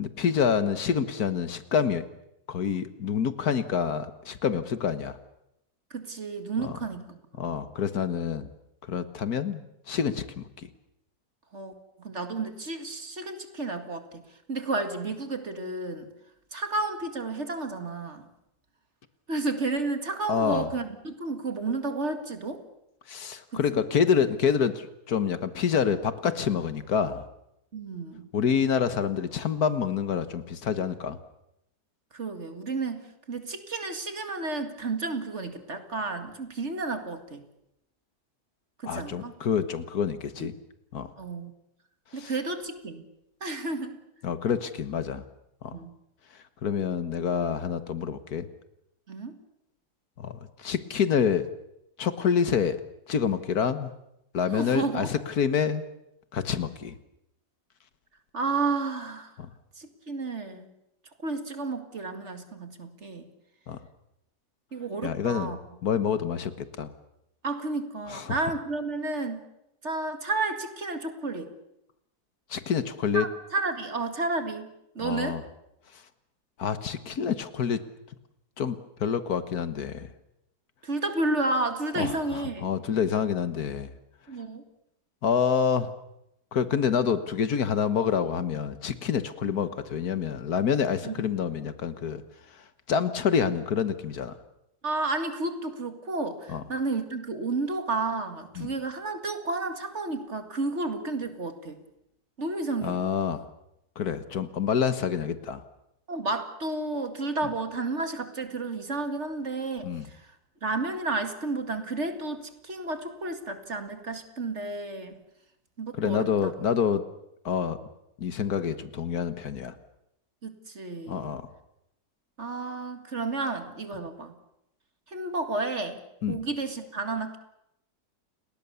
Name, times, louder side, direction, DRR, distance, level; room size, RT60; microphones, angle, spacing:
voice 1, 0.0-2.1 2.5-5.2 6.6-6.7 7.4-8.5 8.9-9.6 9.9-10.7 20.3-20.7 23.1-27.2 28.3-31.2 38.8-40.5 40.9-41.1 42.1-42.3 44.2-45.2 45.6-45.8 46.6-48.5 50.2-51.5 52.0-52.8 53.1-53.9 54.3-55.8 56.3-57.0 59.4-59.5 63.7-63.8 65.0-65.5 65.8-66.9 68.1-68.4 72.5-73.3 75.0-75.4 76.6-77.8 78.6-80.1 82.0-83.9 85.2-85.9 86.5-92.2 92.9-94.4 96.5-96.6 98.6-98.7 102.8-103.5 104.0-105.6 109.8-110.1 116.0-117.0 117.5-117.8 118.2-119.8 121.1-121.5 126.2-126.4, left 7 dB, 70° left, 11 dB, 1.8 m, -27 dB
voice 2, 5.9-7.6 11.5-11.7 12.0-16.1 16.5-18.2 19.3-22.6 23.5-23.8 27.7-28.3 32.1-33.0 33.3-37.4 38.8-39.3 40.4-40.5 41.2-41.5 42.1-43.0 43.4-44.0 45.7-45.9 49.1-49.4 54.5-55.1 58.3-59.3 59.8-60.7 61.2-63.3 64.7-65.6 67.4-69.4 69.8-71.5 73.1-74.7 75.0-75.4 80.8-82.7 84.3-84.6 91.0-91.3 94.8-101.8 102.4-103.1 106.1-110.3 110.6-115.1 115.8-116.5 120.4-121.4 122.4-124.3 125.1-126.0 126.3-127.4, right 3 dB, 45° right, 8 dB, 2.3 m, -31 dB
30.0 x 19.5 x 7.0 m, 0.83 s
omnidirectional pair, 1.7 m